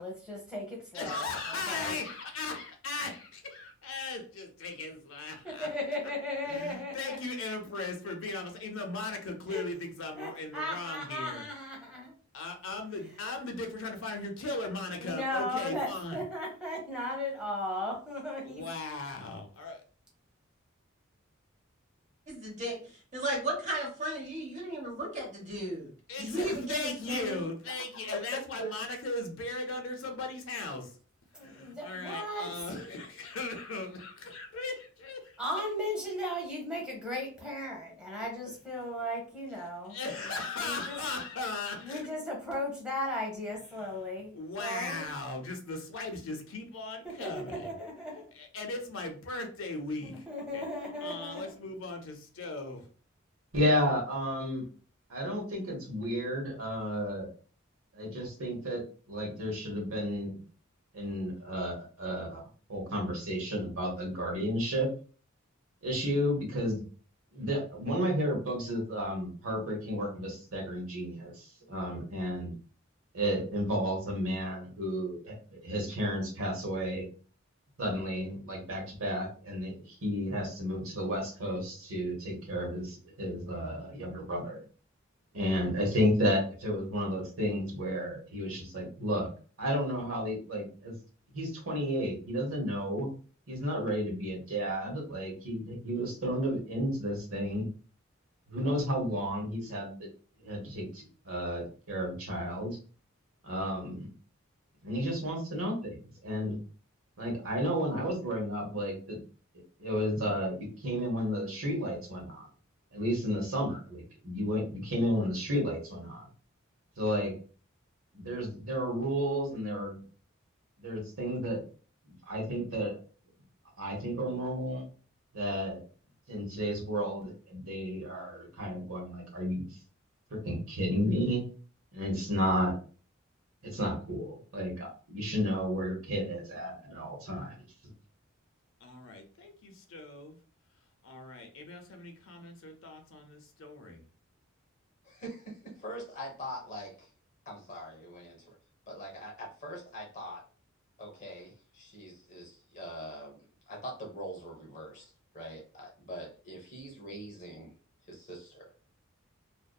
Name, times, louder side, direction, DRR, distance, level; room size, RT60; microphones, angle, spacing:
voice 1, 0.0-1.9 5.4-7.2 9.5-9.6 10.2-12.1 15.0-18.6 31.3-32.5 35.4-40.0 40.6-41.0 41.8-44.3 44.6-45.1 47.2-48.3 50.0-51.4, left 1 dB, 5° right, -2 dB, 0.8 m, -36 dB
voice 2, 0.9-5.7 6.4-11.5 12.3-16.2 18.4-19.8 26.1-31.0 31.4-35.5 39.9-42.0 43.7-43.9 44.3-47.7 48.3-50.3 50.5-50.6 51.0-52.9 138.8-140.4 141.0-144.0, left 3 dB, 75° left, 4 dB, 0.6 m, -38 dB
voice 3, 22.3-25.9 26.2-27.4, right 1 dB, 35° right, -2 dB, 0.9 m, -35 dB
voice 4, 28.0-28.7 145.0-147.1 147.5-148.5 148.9-150.4 151.0-157.7 158.1-158.7, equal, 35° left, 0 dB, 0.7 m, -43 dB
voice 5, 53.5-54.6 55.1-57.3 57.9-60.3 60.9-62.4 62.7-64.9 65.8-66.8 67.3-72.5 73.1-77.0 77.8-84.6 85.3-89.3 89.6-90.9 91.3-93.1 93.5-97.7 98.5-100.1 100.4-102.8 103.4-104.1 104.8-106.6 107.2-109.2 109.8-112.5 112.9-116.3 117.0-117.3 118.1-120.0 120.8-121.6 122.0-122.9 123.8-124.9 125.3-125.8 126.3-129.7 130.3-131.4 131.9-132.7 133.6-137.5, equal, 85° right, -1 dB, 1.0 m, -32 dB
2.6 x 2.1 x 2.2 m, 0.39 s
head